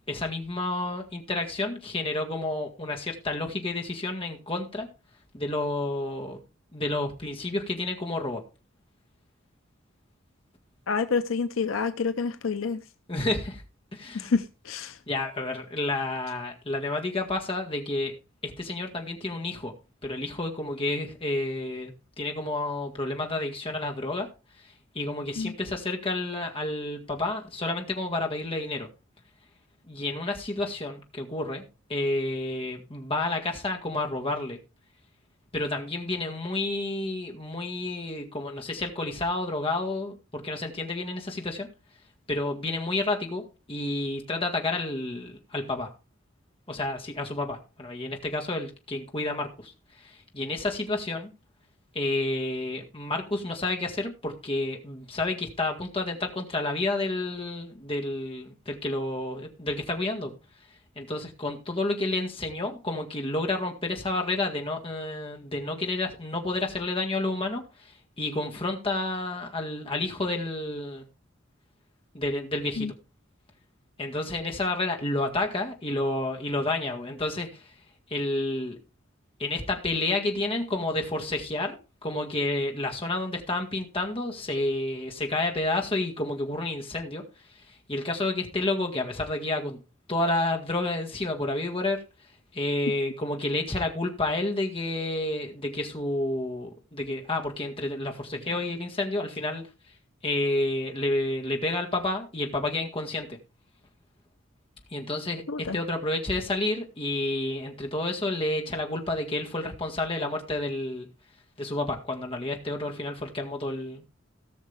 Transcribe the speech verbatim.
esa misma interacción generó como una cierta lógica y decisión en contra de, lo, de los principios que tiene como robot. Ay, pero estoy intrigada, quiero que me spoilees. Ya, a ver, la, la temática pasa de que este señor también tiene un hijo, pero el hijo como que eh, tiene como problemas de adicción a las drogas y como que siempre se acerca al, al papá solamente como para pedirle dinero. Y en una situación que ocurre, eh, va a la casa como a robarle. Pero también viene muy, muy, como no sé si alcoholizado, drogado, porque no se entiende bien en esa situación. Pero viene muy errático y trata de atacar al, al papá. O sea, sí, a su papá. Bueno, y en este caso el que cuida a Marcus. Y en esa situación, eh, Marcus no sabe qué hacer porque sabe que está a punto de atentar contra la vida del, del, del, que, lo, del que está cuidando. Entonces, con todo lo que le enseñó, como que logra romper esa barrera de no, eh, de no querer, no poder hacerle daño a los humanos y confronta al, al hijo del, del, del viejito. Entonces, en esa barrera lo ataca y lo, y lo daña. Entonces, el, en esta pelea que tienen como de forcejear, como que la zona donde estaban pintando se, se cae a pedazos y como que ocurre un incendio. Y el caso de que este loco, que a pesar de que iba con todas las drogas encima por habido y por haber, eh, como que le echa la culpa a él de que de que su de que ah porque entre la forcejeo y el incendio al final eh, le, le pega al papá y el papá queda inconsciente y entonces Puta. este otro aprovecha de salir y entre todo eso le echa la culpa de que él fue el responsable de la muerte del, de su papá, cuando en realidad este otro al final fue el que armó todo el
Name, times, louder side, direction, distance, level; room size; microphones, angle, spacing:
voice 1, 0.1-4.9 5.3-6.4 6.7-8.4 13.1-13.6 13.9-14.3 15.1-18.1 18.4-19.7 20.0-24.3 24.9-28.9 29.9-31.6 31.9-34.6 35.5-41.7 42.3-45.9 46.7-49.7 50.0-51.3 51.9-60.4 61.0-71.1 72.1-72.9 74.0-77.7 78.1-78.8 79.4-81.8 82.0-87.2 87.7-89.8 90.1-92.0 92.5-99.6 100.2-103.4 104.9-111.1 111.6-114.0, left 2 dB, 30° left, 1.9 m, -30 dB
voice 2, 10.9-12.8 14.1-15.0 25.4-25.5 72.8-72.9 105.5-105.8, left 5 dB, 75° left, 0.7 m, -28 dB
18.0 x 6.4 x 3.4 m
head